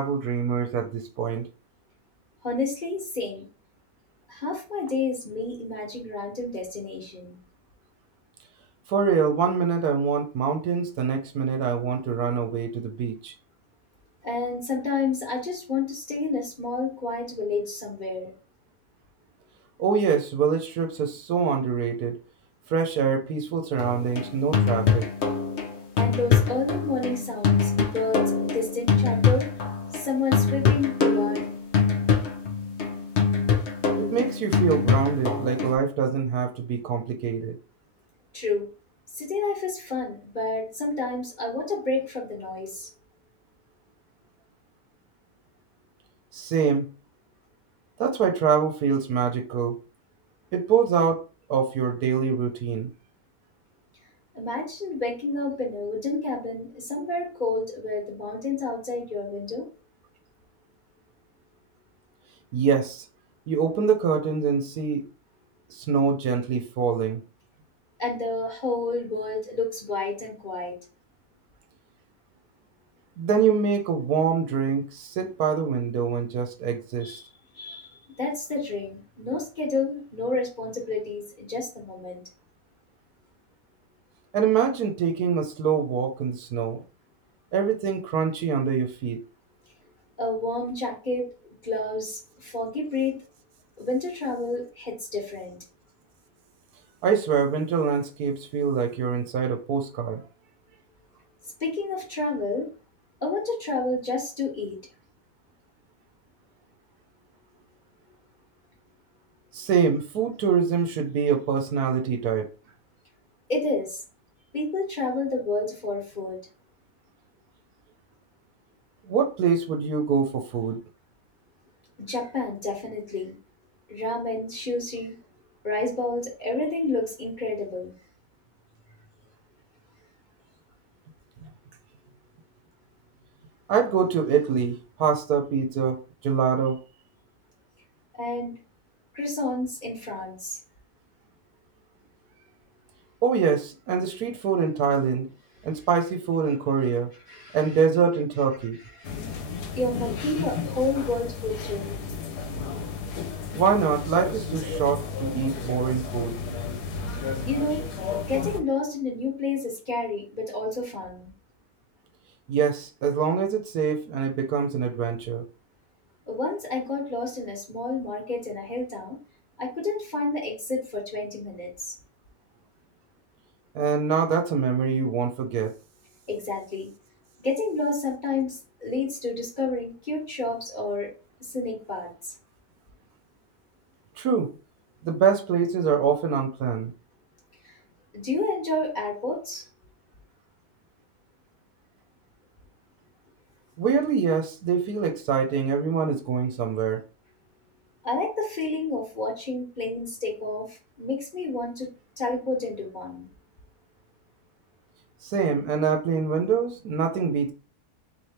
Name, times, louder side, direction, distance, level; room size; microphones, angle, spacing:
voice 1, 0.0-1.5 8.9-13.3 19.8-22.2 22.7-25.0 34.0-37.6 46.3-46.9 48.0-49.8 50.5-51.2 51.5-52.9 62.5-63.0 63.5-65.1 65.7-67.2 73.2-77.2 84.3-86.8 87.5-89.2 97.0-100.2 109.5-112.5 119.0-120.8 133.7-136.8 143.2-145.3 145.6-147.1 147.5-148.8 153.5-156.4 162.5-165.4 173.7-175.7 184.2-184.5 185.0-186.9 193.8-197.0 205.2-207.5, right 6 dB, 75° right, 1.2 m, -24 dB
voice 2, 2.4-3.5 4.3-7.4 14.2-18.3 26.0-29.5 29.9-31.5 38.3-38.7 39.1-42.9 54.3-59.7 68.0-70.8 77.0-82.2 90.2-91.3 91.6-93.2 93.8-95.6 101.6-102.7 103.2-104.8 113.5-114.0 114.5-116.4 122.0-123.3 123.9-125.1 125.6-127.9 138.1-138.5 139.1-140.6 147.3-147.6 149.0-152.0 157.1-157.2 157.4-157.8 158.3-161.3 166.3-169.2 169.6-172.0 176.3-176.9 177.4-181.1 181.5-182.1 187.7-187.8 188.1-189.7 198.0-201.9 202.2-203.3, left 3 dB, 30° left, 1.3 m, -29 dB
sound 1, 23.8-30.1 30.3-35.7, left 6 dB, 55° left, 0.8 m, -24 dB
sound 2, 149.0-158.6, left 5 dB, 80° left, 1.3 m, -33 dB
3.2 x 3.0 x 4.2 m
omnidirectional pair, 1.7 m